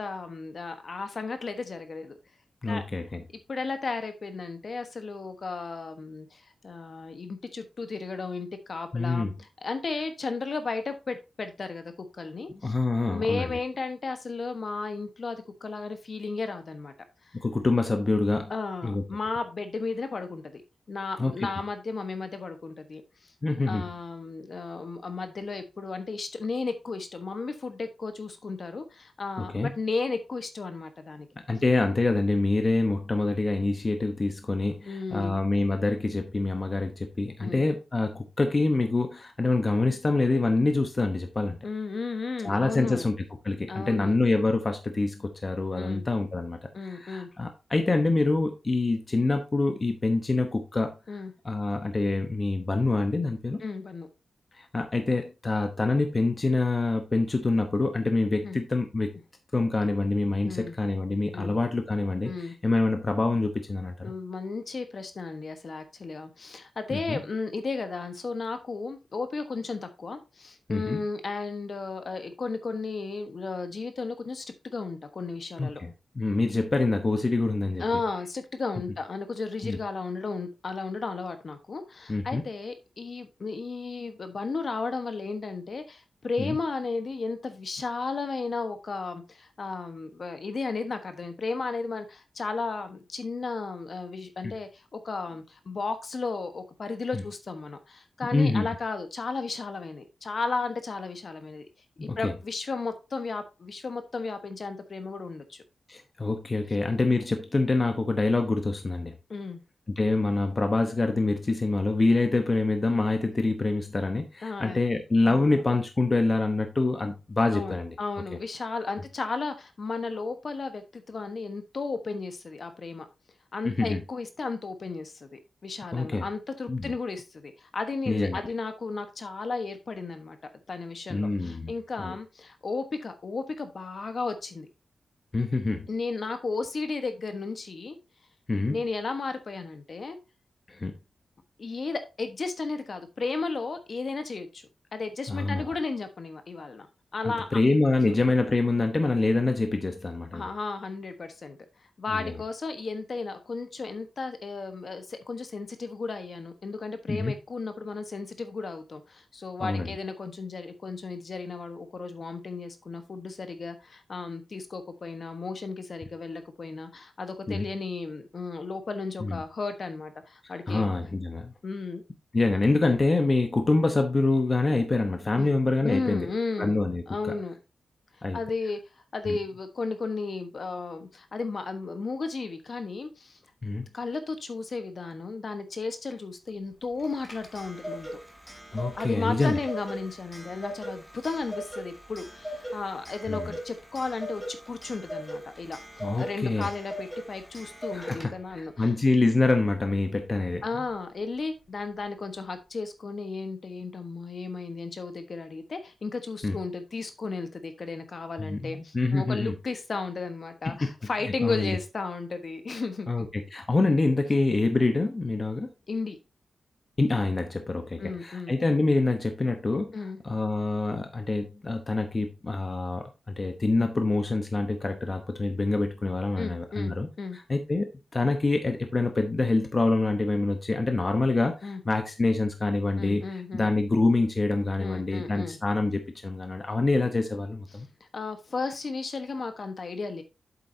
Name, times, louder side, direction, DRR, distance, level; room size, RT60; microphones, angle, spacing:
voice 1, 0.0-2.1 2.7-2.8 3.5-12.7 13.1-16.9 17.2-17.4 18.5-20.6 20.9-23.3 23.7-31.3 34.9-35.4 37.4-37.6 41.6-43.1 43.7-44.1 45.7-46.0 46.7-47.3 51.1-51.3 53.6-54.1 58.4-58.6 60.4-60.8 61.3-61.6 62.2-62.5 64.0-74.4 74.7-75.8 77.8-101.7 102.0-105.6 109.3-109.6 114.4-114.8 115.2-115.6 117.5-123.1 123.5-130.4 130.7-134.7 135.9-138.0 138.7-140.2 141.6-144.6 144.9-146.9 147.1-147.5 148.0-148.1 150.3-151.6 152.0-170.8 171.6-172.0 175.4-175.5 175.8-176.8 177.1-177.6 178.3-178.8 179.1-183.4 183.9-188.1 188.9-195.8 196.2-198.9 200.6-213.1 215.9-216.2 218.0-218.5 219.9-220.2 226.4-227.4 231.6-231.8 233.0-233.7 234.8-235.6 238.0-240.2, left 4 dB, 50° left, 8 dB, 1.2 m, -34 dB
voice 2, 2.6-3.2 8.9-9.3 12.5-13.6 17.3-18.5 18.8-19.0 21.2-21.5 23.4-23.8 29.4-29.7 31.5-41.6 42.4-43.2 43.4-51.0 51.4-53.6 54.6-59.2 59.5-64.1 66.9-67.2 70.7-71.0 75.6-77.8 79.6-79.8 82.1-82.4 86.4-86.6 94.4-94.5 97.1-97.2 98.3-98.7 102.0-102.3 105.9-109.1 110.0-117.9 123.6-124.0 125.9-126.3 126.7-126.9 128.1-128.4 131.1-131.7 132.0-132.1 135.3-135.9 138.5-138.8 140.7-140.9 145.3-145.7 147.2-150.5 152.1-152.3 157.1-157.3 159.6-159.9 167.5-167.7 169.2-169.4 170.4-171.5 172.3-176.3 176.6-177.0 178.2-178.4 179.3-179.4 183.6-183.8 188.7-189.6 193.3-193.5 196.0-196.7 197.9-200.6 206.4-206.6 208.4-209.5 210.6-210.9 211.4-211.8 213.1-215.7 217.0-219.9 220.2-227.1 227.3-237.9, left 3 dB, 30° left, 5 dB, 1.0 m, -26 dB
Clock, 187.0-198.6, equal, ahead, 2.6 m, -40 dB
8.2 x 7.6 x 2.7 m, 0.27 s
wide cardioid pair, 110°, 0 cm